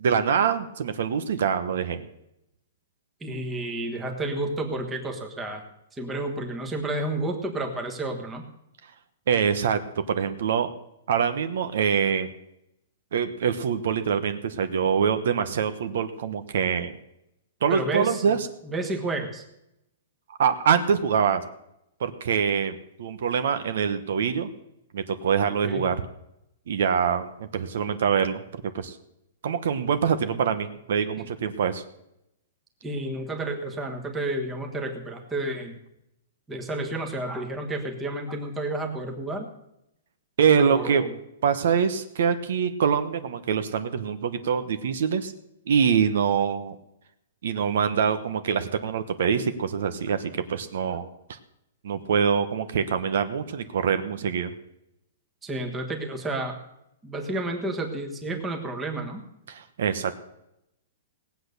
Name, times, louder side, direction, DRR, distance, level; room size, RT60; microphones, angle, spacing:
voice 1, 0.0-2.0 9.3-9.8 10.1-10.7 11.1-12.3 13.1-17.0 17.6-18.4 20.4-21.4 22.0-24.5 24.9-26.0 26.7-28.4 28.7-29.0 29.4-31.8 40.4-41.0 41.4-45.3 45.7-46.8 47.4-51.1 51.8-54.5 59.5-60.1, right 7 dB, 55° right, 9 dB, 1.0 m, -24 dB
voice 2, 3.2-5.6 5.9-8.5 17.7-18.4 18.6-19.4 25.6-25.9 31.2-31.3 32.8-35.8 36.5-39.5 40.6-41.1 50.9-51.0 55.4-56.5 57.0-59.2, right 2 dB, 10° right, 2 dB, 1.4 m, -31 dB
18.5 x 8.1 x 6.8 m, 0.82 s
hypercardioid pair, 180°, 0 cm